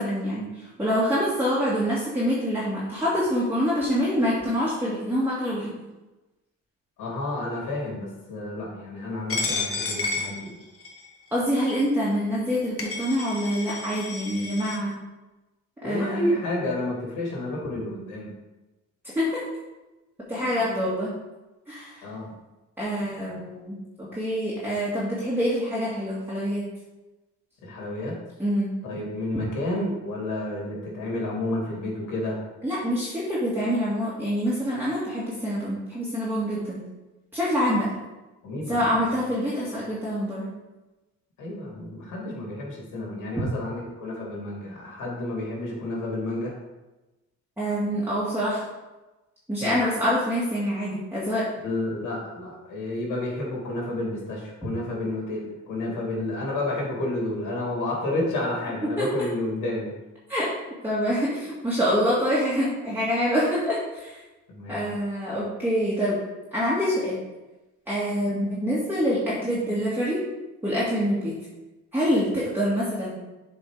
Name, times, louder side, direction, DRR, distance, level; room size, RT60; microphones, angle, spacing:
voice 1, 0.0-5.7 11.3-14.9 15.8-16.3 19.1-19.4 20.3-21.1 21.7-22.1 22.8-26.6 28.4-28.7 32.6-36.8 37.3-37.9 38.7-40.5 47.6-48.6 49.5-51.5 59.0-59.1 60.3-60.5 60.8-64.2 64.7-66.2 66.5-67.2 67.9-70.2 70.6-71.3 71.9-73.1, equal, 5° right, -9 dB, 2.1 m, -26 dB
voice 2, 7.0-10.5 15.8-18.3 22.0-22.3 27.6-28.2 28.8-32.4 38.4-39.2 41.4-46.5 49.6-49.7 51.6-59.9 64.5-64.8, left 1 dB, 85° left, -2 dB, 2.4 m, -30 dB
Coin (dropping), 9.3-11.1 11.7-11.8 12.5-12.6 12.8-14.8, left 4 dB, 45° left, 1.4 m, -31 dB
7.3 x 4.4 x 4.9 m, 1.1 s
cardioid pair, 90°, 30 cm